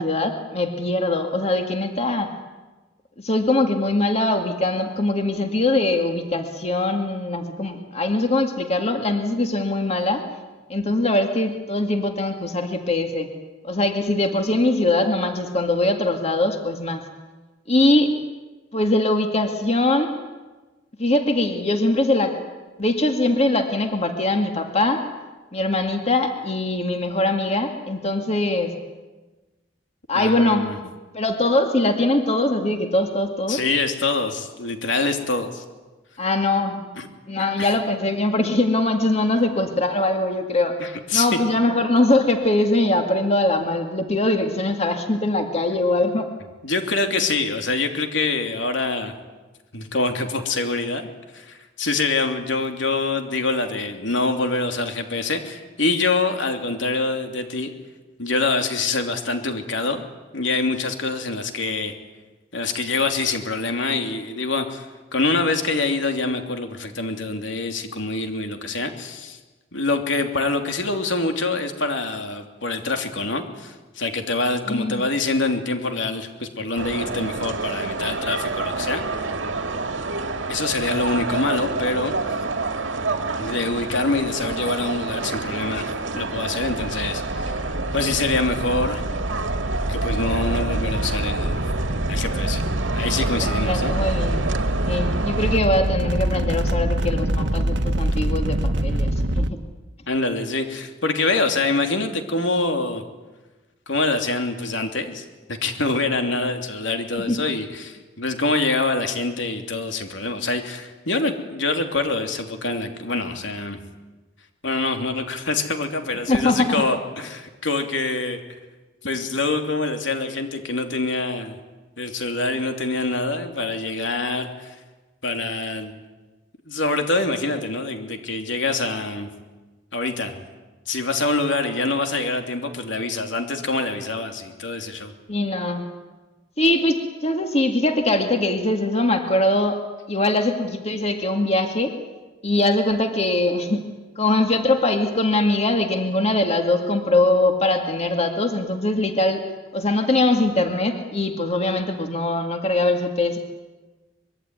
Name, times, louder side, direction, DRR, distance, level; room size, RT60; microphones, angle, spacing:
voice 1, 0.0-2.3 3.2-10.2 10.7-13.3 13.6-17.0 17.7-18.1 18.7-20.1 21.0-22.4 22.8-25.0 25.5-28.7 30.1-30.7 31.1-33.6 36.2-36.8 37.3-40.7 41.1-46.3 74.7-75.0 93.4-94.5 94.9-99.5 107.2-107.4 116.3-116.8 135.3-135.9 136.6-139.8 140.1-141.9 142.4-143.8 144.2-149.4 149.7-153.4, left 2 dB, 35° left, 5 dB, 2.1 m, -22 dB
voice 2, 30.1-30.8 33.5-35.6 37.0-37.1 37.6-37.7 40.8-41.3 46.6-49.1 49.7-51.1 51.3-57.7 58.2-60.0 60.3-61.9 62.5-64.9 65.1-69.4 69.7-79.2 80.5-82.2 83.4-87.6 87.9-89.0 89.9-91.6 92.1-92.6 92.9-93.9 100.1-103.0 103.9-113.8 114.6-118.4 119.0-121.6 122.0-124.7 125.2-126.0 126.7-129.3 129.9-130.4 130.9-135.1, left 3 dB, 80° left, 5 dB, 3.1 m, -25 dB
sound 1, 76.8-95.6, right 3 dB, 90° right, 2.0 m, -28 dB
sound 2, 86.6-99.5, right 1 dB, 65° right, 1.4 m, -25 dB
25.0 x 22.5 x 9.7 m, 1.2 s
head